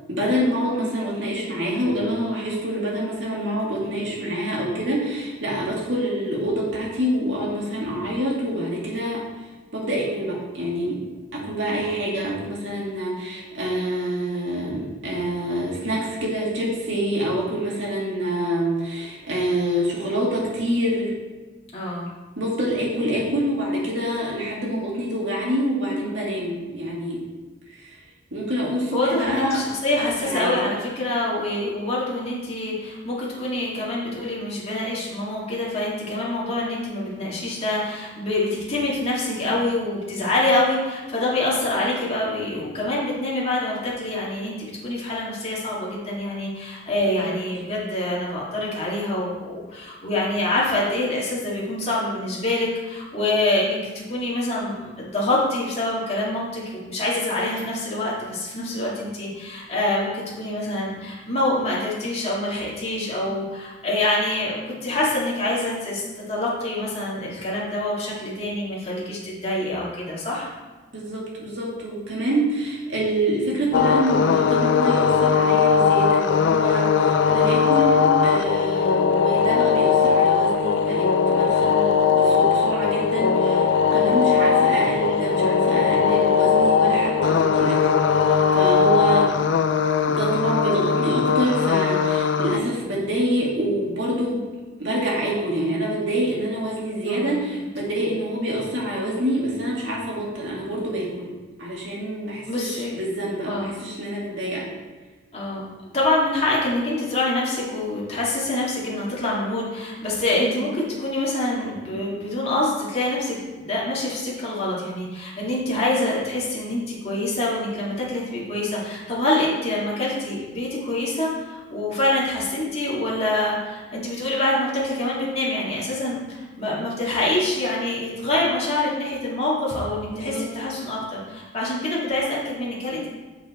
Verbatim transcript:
بدل ما اقعد مثلا واتناقش معاها، وده اللي انا لاحظته، ان بدل مثلا ما اقعد واتناقش معاها او كده، لا بدخل الاوضه بتاعتي واقعد مثلا اعيط، وبعد كده ببدا اكل بقى، يعني اكل بقى اي حاجه، اكل مثلا آه آه سناكس كده، شيبسي، او اكل مثلا آه آه شوكولاته كتير. اه. بفضل اكل اكل، وبعد كده لحد ما بطني توجعني، وبعدين بنام يعني. ممكن اقوم الصبح واضح ان انت بقى شخصية حساسة قوي على تعبانه. فكرة، و- وبرضه ان انت ممكن تكوني كمان بتقولي مش بناقش ماما وكده، فانت كمان موضوع ان انت ما بتناقشيش ده ب- بتكتمي في نفسك قوي وبتزعلي قوي، فده بيأثر عليكي بقى، بي- وكمان بتنامي بعد ما بتاكلي، يعني انت بتكوني في حالة نفسية صعبة جدا يعني. آه يعني بجد انا بقدرك عليها، و- ويعني عارفة قد ايه الاحساس ده بيكون صعب بالنسبة لك، وانك تكوني مثلا اتضغطتِ بسبب كلام مامتِك ومش عايزة تزعّليها في نفس الوقت، بس في نفس الوقت أنتِ آآ ممكن تكوني مثلًا ما ما قدرتيش أو ما لحقتيش، أو آآ يعني كنتِ حاسة إنِّك عايزة تس تتلقّي مثلًا الكلام دوّة بشكل تاني ما يخلّيكيش تتضايقي أو كده، صح؟ بالضبط، بالضبط، وكمان الفكرة كلّها إن الموضوع ابتدى يأثّر عليَّ بزيادة، اللي هو أنا باكل آآ، وده بقى بيأثّر على وزني، بقيت باتخن بس بسرعة جدًا، وكمان مش عارفة أقل مش عارفة أقلل وزني ولا حتى أبطّل أكل، فهو ده طبعًا بيضغطني أكتر، فللأسف باتضايق وبرضه بارجع آكل، يعني أنا باتضايق إن أنا وزني زيادة، إمم. باتضايق إن هو بيأثّر على وزني، بس أنا مش عارفة أبطّل، أنا برضه باكل، علشان ما أحسّش بُصّي. بالذنب أو ما آه. أحسّش إن أنا متضايقة. آه، طبعًا من حقِّك إنِّك أنتِ تراعي نفسِك وتحسّسي نفسِك إنها تطلع من الmood، بس أنتِ ممكن تكوني مثلًا ب بدون قصد تلاقي نفسِك د ماشية في السكة الغلط، يعني إن أنتِ عايزة تحسّي إن أنتِ كويسة وإنِّك لمّا تاكلي هتبقي كويسة. طَب هل أنتِ لمّا كلتِ بقيتِ كويسة وفعلًا اتحسّنتِ، والّا أنتِ بتقولي بعد ما بتاكلي كمان بتنامي، يعني أساسًا ما ما بتلحقيش يعني يتغيّر مشاعرِك ناحية الموقف أو إنِّك تحسّي بالضبط. بتحسُّن أكتر، فعشان كده كنت عايزة أتأكد منِّك هل أنتِ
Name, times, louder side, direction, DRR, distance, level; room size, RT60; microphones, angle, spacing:
voice 1, 0.1-9.2 9.7-11.0 11.3-21.2 22.4-27.2 27.7-28.0 28.3-29.7 30.0-30.7 39.3-39.6 47.0-47.3 58.6-58.9 70.9-89.5 90.1-94.4 94.8-101.3 101.6-104.7 110.4-110.6 115.7-115.9 130.1-130.4, right 1 dB, 75° right, -4 dB, 2.1 m, -26 dB
voice 2, 21.7-22.1 28.9-70.5 97.0-97.7 102.5-102.9 103.5-103.8 105.3-105.7 105.9-133.1, left 2 dB, 35° left, -6 dB, 2.0 m, -25 dB
sound 1, 73.7-92.6, left 6 dB, 70° left, 0.4 m, -19 dB
6.8 x 5.3 x 4.3 m, 1.3 s
head